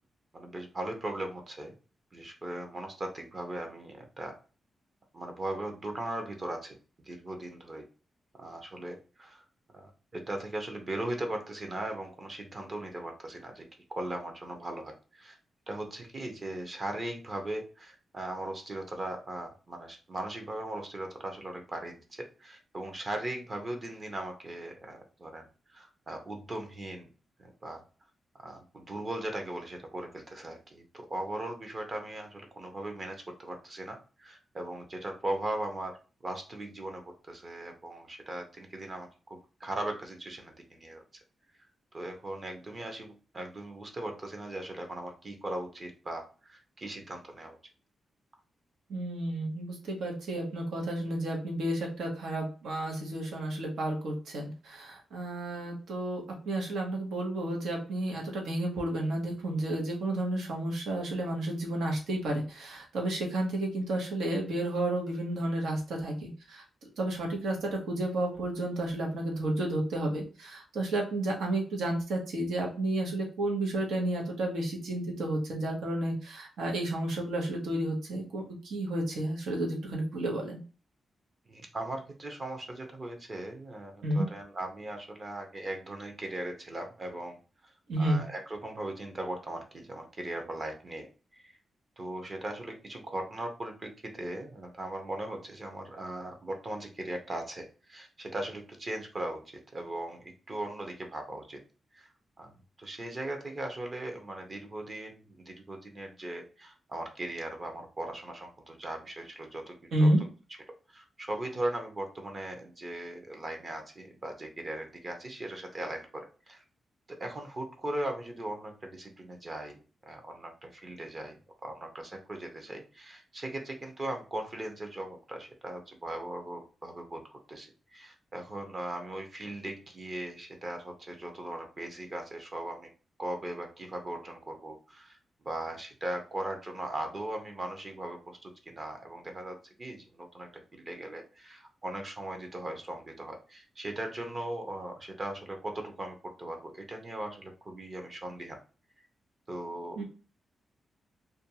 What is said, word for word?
মানে বেশ ভালোই প্রবলেম হচ্ছে। বিশেষ করে মনস্তাত্ত্বিকভাবে আমি একটা মানে ভয়াবহ দোটানার ভিতর আছি দীর্ঘদিন ধরেই। আ আসলে আ এটা থেকে আসলে বেরও হইতে পারতেছি না এবং কোন সিদ্ধান্তও নিতে পারতেছি না যে কি করলে আমার জন্য ভালো হয়। এটা হচ্ছে কি যে শারীরিকভাবে আ আমার অস্থিরতাটা আ মানে মানসিকভাবে আমার অস্থিরতাটা আসলে অনেক বাড়িয়ে দিচ্ছে। এবং শারীরিকভাবেও দিন, দিন আমাকে অ্যা ধরেন আ উদ্যমহীন বা আ দুর্বল যেটাকে বলি সেটা করে ফেলতেছে আরকি। তো ওভারঅল বিষয়টা আমি আসলে কোনভাবেই মেনেজ করতে পারতেছি না। এবং যেটার প্রভাব আমার বাস্তবিক জীবনে পড়তেছে এবং সেটা দিনকে দিন আমাকে খুব খারাপ একটা সিচুয়েশন এর দিকে নিয়ে যাচ্ছে। তো এখন একদমই আসি একদমই বুঝতে পারতেছি না যে আসলে এখন আমার কি করা উচিত বা কি সিদ্ধান্ত নেওয়া উচিত? হুম, বুঝতে পারছি আপনার কথা শুনে যে আপনি বেশ একটা খারাপ আ সিচুয়েশন আসলে পার করছেন। আ তো আপনি আসলে আপনাকে বলব যে আপনি এতটা ভেঙে পড়বেন না। দেখুন যে যেকোনো ধরনের সমস্যা আসলে মানুষের জীবনে আসতেই পারে। তবে সেখান থেকে কিন্তু আসলে বের হওয়ারও বিভিন্ন ধরনের রাস্তা থাকে। তো তবে সঠিক রাস্তাটা খুঁজে পাওয়া পর্যন্ত আসলে আপনাকে ধৈর্য ধরতে হবে। তো আসলে আপনি জা আমি একটু জানতে চাচ্ছি যে আপনি আসলে কোন বিষয়টা নিয়ে এতটা বেশি চিন্তিত হচ্ছেন যার কারণে আ এই সমস্যাগুলো আসলে তৈরি হচ্ছে? কো কি হয়েছে আসলে যদি একটুখানি খুলে বলেন? আমার ক্ষেত্রে সমস্যা যেটা হয়েছে আ হুম, ধরেন আমি আসলে আগে এক ধরনের ক্যারিয়ারে ছিলাম এবং আ হুম, একরকম ভাবে চিন্তা করতাম আরকি যে আমার ক্যারিয়ার বা লাইফ নিয়ে। তো সেটা আসলে কিছু ঘটনার পরিপ্রেক্ষিতে আ তা আমার মনে হচ্ছে যে আমার আ বর্তমান যে ক্যারিয়ারটা আছে সেটা আসলে একটু চেঞ্জ করা উচিত এবং একটু অন্যদিকে ভাবা উচিত। আ তো সেই জায়গা থেকে আসলে মানে দীর্ঘদিন দীর্ঘদিনের যে আমার কেরিয়ার বা আমার পড়াশোনা সংক্রান্ত যা বিষয় ছিল যত কি হুম, যত কিছু ছিল, সবই ধরেন আমি বর্তমানে যে লাইনে আছি বা যে কেরিয়ারের দিকে আছি সেটার সাথে অ্যালাইন করে। তো এখন হুট করে আমি যদি অন্য একটা ডিসিপ্লিনে যাই, আ অন্য একটা ফিল্ডে যাই বা অন্য একটা সেক্টরে যেতে চাই, সেক্ষেত্রে কিন্তু আমি কনফিডেন্স এর যে অভাবটা সেটা হচ্ছে ভয়াবহ ভাবে বোধ করতেছি। এখন আ আমি ওই ফিল্ডে গিয়ে সেটার হচ্ছে যত ধরনের বেসিক আছে সব আমি কবে বা কিভাবে অর্জন করব? বা সেটা করার জন্য আদৌ আমি মানসিকভাবে প্রস্তুত কিনা? এবং দেখা যাচ্ছে কি যে নতুন একটা ফিল্ডে গেলে অনেক সময় দিতে হয়, শ্রম দিতে হয়। সেটার জন্য অ সেটা আসলে কতটুকু আমি করতে পারবো? এটা নিয়েও আসলে খুবই আমি সন্দিহান। তো হুম।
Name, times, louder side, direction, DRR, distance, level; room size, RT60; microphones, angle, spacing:
voice 1, 0.3-1.7 2.1-4.3 5.1-6.8 7.1-7.9 8.4-9.4 9.7-15.4 15.7-22.0 22.4-27.1 27.4-27.8 28.4-35.9 36.2-41.0 41.9-47.6 81.5-87.4 87.6-91.6 92.0-101.6 101.9-102.1 102.4-102.5 102.8-110.3 110.9-116.6 117.1-121.4 121.6-132.9 133.2-135.2 135.4-148.6 149.0-149.1 149.5-150.0, right 1 dB, 35° right, 3 dB, 0.6 m, -39 dB
voice 2, 48.9-66.6 67.0-80.6 84.0-84.3 87.9-88.2 109.9-110.2 150.0-150.1, right 1 dB, 90° right, 1 dB, 0.9 m, -31 dB
2.5 x 2.2 x 2.8 m, 0.35 s
wide cardioid pair, 120°, 0 cm